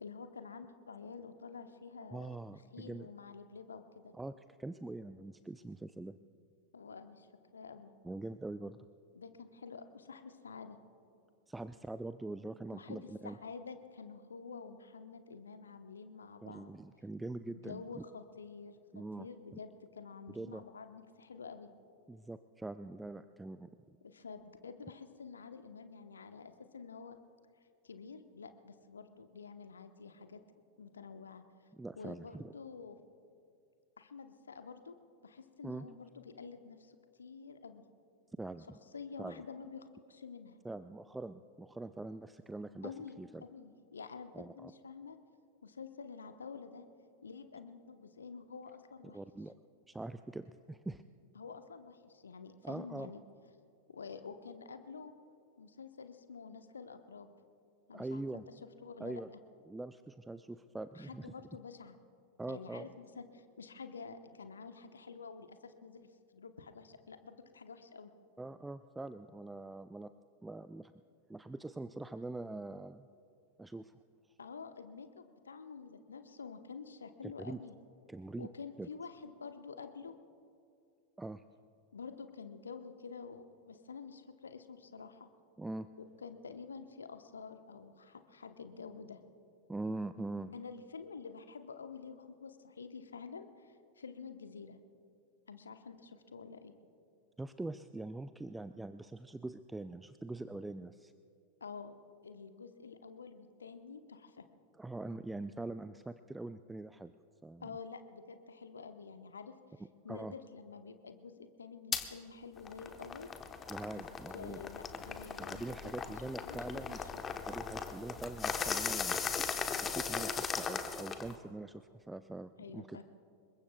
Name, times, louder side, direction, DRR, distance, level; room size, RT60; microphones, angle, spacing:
voice 1, 0.0-2.4 2.7-4.1 6.7-7.3 7.5-7.9 9.1-10.8 12.7-16.7 17.5-21.7 24.0-27.2 27.8-30.4 30.8-31.4 32.0-33.0 34.0-34.9 35.2-36.9 37.2-37.8 38.9-39.8 40.1-40.6 42.8-45.2 45.6-46.8 47.2-49.2 51.3-53.2 53.9-55.1 55.6-57.3 57.9-58.4 58.8-59.2 60.9-61.9 62.5-68.1 74.4-77.7 78.4-80.1 81.9-85.3 86.0-89.2 90.5-94.8 95.5-96.7 101.6-101.9 102.2-104.4 107.6-109.5 110.0-113.3 113.9-114.0 114.3-117.2 122.6-123.0, left 5 dB, 70° left, 8 dB, 1.0 m, -49 dB
voice 2, 2.1-3.1 4.1-4.3 4.6-6.2 8.0-8.8 11.5-13.4 16.4-18.0 18.9-19.3 19.5-19.6 20.3-20.6 22.1-23.7 31.8-32.5 35.6-35.9 38.4-38.8 39.2-39.4 40.6-43.4 44.3-44.7 49.1-49.6 49.9-51.0 52.6-53.1 57.9-58.4 59.0-59.3 59.7-61.3 62.4-62.9 68.4-70.1 70.4-70.9 71.3-73.1 73.6-74.0 77.2-77.6 78.1-78.5 78.8-78.9 81.2-81.4 85.6-85.9 89.7-90.5 97.4-101.1 104.8-107.1 107.4-107.7 110.1-110.3 113.7-114.6 115.4-117.0 117.5-119.2 119.8-123.0, right 2 dB, 5° right, 12 dB, 0.4 m, -43 dB
sound 1, 111.9-112.1 112.6-121.4, left 6 dB, 20° left, 1.1 m, -38 dB
27.0 x 22.5 x 2.3 m, 2.5 s
figure-of-eight pair, 90°, 0 cm